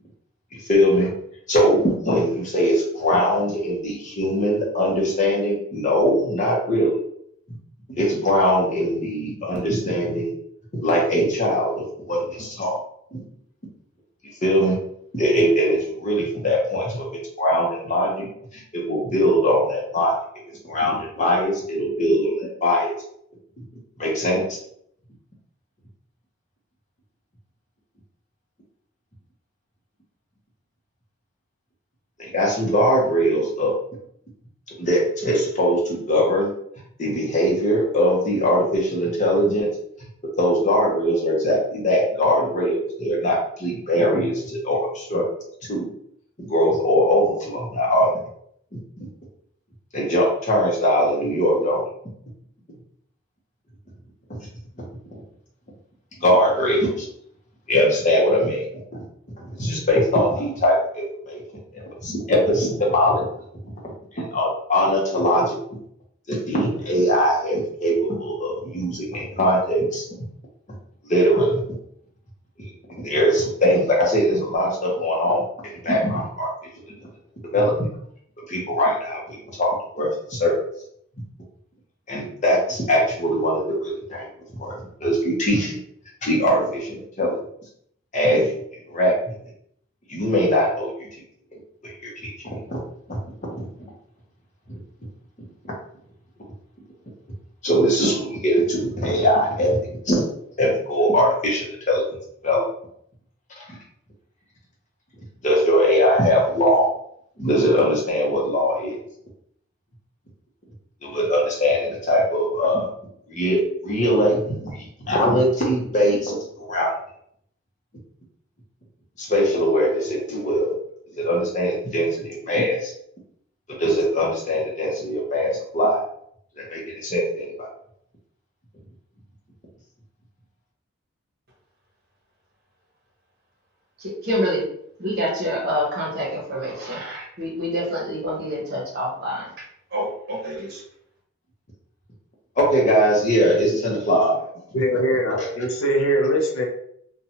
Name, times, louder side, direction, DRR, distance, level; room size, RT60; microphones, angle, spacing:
voice 1, 0.7-1.1 1.5-7.0 8.0-10.3 10.8-12.8 13.1-13.2 14.4-14.8 15.1-17.1 17.4-18.3 18.5-20.1 20.6-22.9 24.0-24.6 32.3-33.7 34.8-36.5 37.0-39.7 40.4-45.2 45.6-45.9 46.4-48.1 49.0-49.1 49.9-51.8 56.2-57.1 57.7-58.7 59.6-61.4 61.7-63.3 64.1-65.6 66.3-70.0 71.1-71.6 72.6-72.7 73.0-75.4 75.8-76.5 77.5-77.8 78.5-80.5 82.1-84.2 84.6-85.8 86.2-87.4 88.1-88.5 88.9-89.3 90.1-91.1 91.8-92.8 93.1-93.2 93.6-93.7 97.6-99.8 100.1-100.2 100.6-102.0 102.4-102.6 103.6-103.7 105.4-106.9 107.4-109.0 111.0-112.9 113.3-116.9 119.2-120.7 121.2-122.9 123.8-126.0 126.6-127.7 142.6-144.5, equal, 35° left, -2 dB, 0.7 m, -21 dB
voice 2, 134.0-134.6 135.0-139.5 139.9-140.8, equal, 45° right, -3 dB, 0.9 m, -27 dB
voice 3, 144.7-146.7, equal, 75° left, 3 dB, 0.5 m, -21 dB
2.7 x 2.2 x 2.8 m, 0.68 s
head